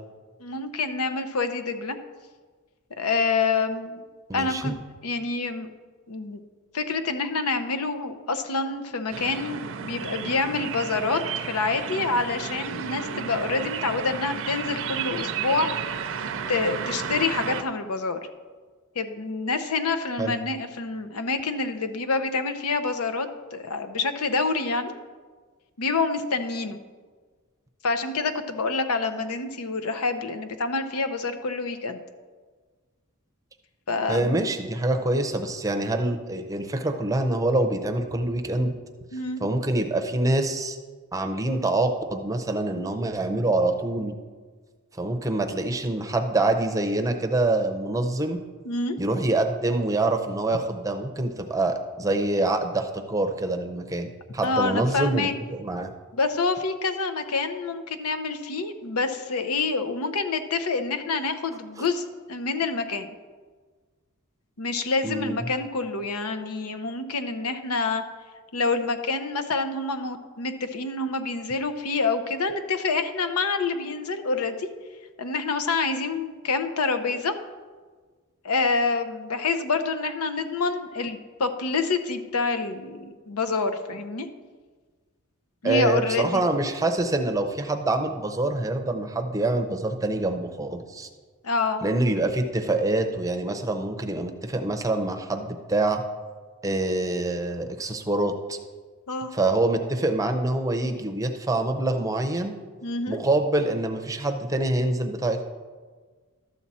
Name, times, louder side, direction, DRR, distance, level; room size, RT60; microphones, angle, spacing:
voice 1, 0.4-2.0 3.0-4.1 4.3-4.8 5.0-5.7 6.1-6.4 6.7-15.7 16.5-18.2 19.0-24.9 25.8-26.8 27.8-32.0 33.9-34.3 39.1-39.4 48.6-49.0 54.4-55.3 56.1-63.1 64.6-68.0 68.5-74.7 75.2-77.3 78.4-84.3 85.6-86.4 91.4-91.8 99.1-99.3 102.8-103.2, left 4 dB, 85° left, 9 dB, 0.7 m, -27 dB
voice 2, 4.3-4.7 20.2-20.3 34.1-38.8 39.4-40.8 41.1-44.2 45.0-48.4 49.0-55.9 65.0-65.5 85.6-91.1 91.8-96.0 96.6-98.6 99.3-102.5 103.1-105.4, right 2 dB, 15° right, 5 dB, 0.6 m, -25 dB
sound 1, 9.1-17.6, right 7 dB, 60° right, 0.5 m, -32 dB
12.5 x 7.4 x 4.2 m, 1.5 s
head